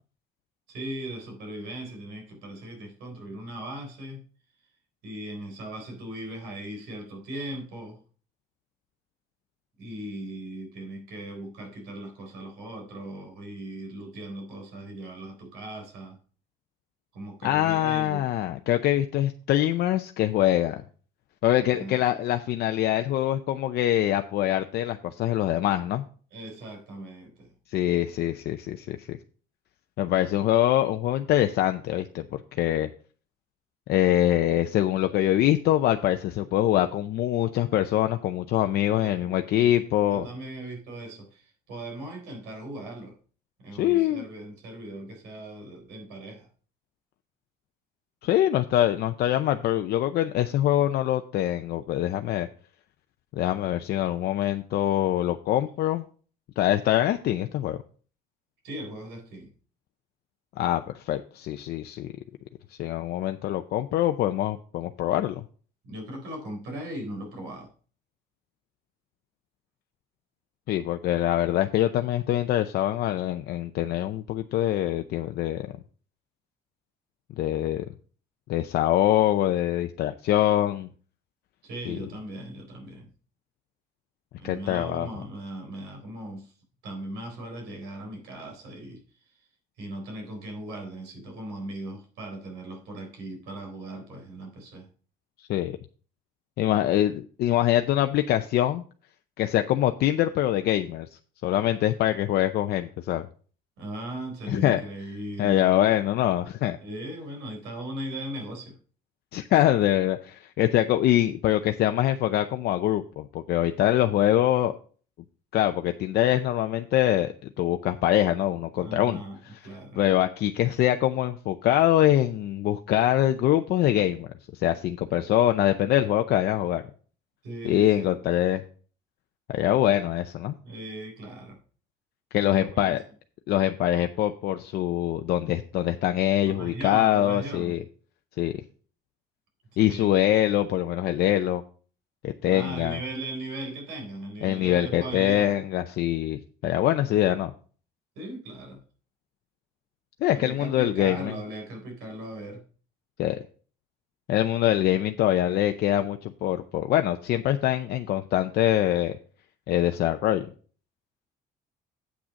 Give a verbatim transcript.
Sí, de supervivencia, tienes que, parece que tienes que construir una base y en esa base tú vives ahí cierto tiempo y tienes que buscar quitar las cosas a los otros, ir looteando cosas y llevarlas a tu casa, como que el, Ah, creo que he visto streamers que juegan. Porque que, que la, la finalidad del juego es como que apoyarte de las cosas de los demás, ¿no? exactamente. Sí, sí, sí, sí, sí, sí. Me parece un juego, un juego interesante, ¿viste? Porque eh, según lo que yo he visto, al parecer se puede jugar con muchas personas, con muchos amigos en el mismo Yo equipo. también he visto eso. Podemos intentar jugarlo en un Sí, servi- en servidor que sea de- en pareja. sí, no está, no estaría mal, pero yo creo que ese juego no lo tengo. Pues déjame, déjame ver si en algún momento lo compro. Está, estará en Steam este juego. Sí, el juego es de Steam. Ah, perfecto. Sí, sí, sí. Si en algún momento lo compro, podemos, podemos probarlo. Yo creo que lo compré y no lo he probado. Sí, porque la verdad es que yo también estoy interesado en, al- en- en tener un poquito de tiempo de, de, de desahogo, de distracción. Sí, yo Y también, yo también. es A que mí el me da como, trabajo. me da, me da como, también me da flojera llegar a mi casa y, y no tener con quién jugar. Necesito como amigos para tenerlos por aquí para jugar pues en la P C. Sí. Ima- eh, imagínate una aplicación que sea como Tinder, pero de gamers. Solamente es para que juegues con gente, ¿sabes? Ah, sería Ya increíble. bueno, no. Sí, bueno, ahí está una idea de negocio. De verdad. Que sea co- y, pero que sea más enfocada como a grupos, porque ahorita en los juegos, claro, porque Tinder es normalmente tú buscas pareja, ¿no? Uno contra uno. Ajá, claro. Pero aquí que sea como enfocado en buscar grupos de gamers, o sea, cinco personas, depende del juego que vayan a jugar. Sí, Y sí, encontré, estaría bueno eso, ¿no? sí, claro. Que los Sería empa buenísimo. los emparejes por, por su, donde, donde están Por ellos región, por ubicados, región. sí, sí. Y su Sí. elo, por lo menos el elo que Ah, el tengan, nivel, el nivel que tengan, el el nivel de, nivel de que jugabilidad. tenga, sí. Estaría buena esa idea, ¿no? Sí, claro. Sí, es que el Habría que mundo del aplicarlo, gaming, habría que aplicarlo a ver. sí, el mundo del gaming todavía le queda mucho por, por, bueno, siempre está en, en constante eh, desarrollo.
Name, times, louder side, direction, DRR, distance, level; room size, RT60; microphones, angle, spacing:
voice 1, 0.7-4.2 5.0-8.0 9.8-16.2 17.1-18.2 21.8-22.0 26.3-27.5 38.9-39.7 40.1-43.2 43.6-46.5 58.6-59.5 65.8-67.7 81.6-83.1 84.4-86.5 86.8-89.5 89.8-94.9 103.8-105.7 106.8-108.8 118.8-120.0 127.4-128.2 130.6-131.6 132.4-133.0 136.4-137.8 139.8-140.3 142.5-145.6 147.1-147.2 148.2-148.8 150.3-152.6, right 1 dB, 90° right, 3 dB, 4.1 m, -38 dB
voice 2, 17.4-20.8 21.4-26.0 27.7-29.2 30.0-32.2 32.6-32.9 33.9-40.3 43.8-44.2 48.2-52.5 53.4-56.1 56.6-57.8 60.6-62.1 62.8-65.4 70.7-75.7 77.4-77.9 78.5-80.9 81.9-82.0 84.4-85.1 95.5-95.8 96.6-98.8 99.4-101.1 101.4-103.2 104.5-104.8 105.4-106.8 109.3-114.7 115.5-119.2 120.0-124.3 124.6-126.8 127.6-128.6 129.5-130.5 132.3-133.0 133.5-137.8 138.4-138.5 139.8-141.6 142.2-143.0 144.4-147.5 150.2-151.4 153.2-153.4 154.3-159.2 159.7-160.5, left 13 dB, 70° left, 7 dB, 0.6 m, -24 dB
8.4 x 6.2 x 5.1 m, 0.41 s
cardioid pair, 110°, 17 cm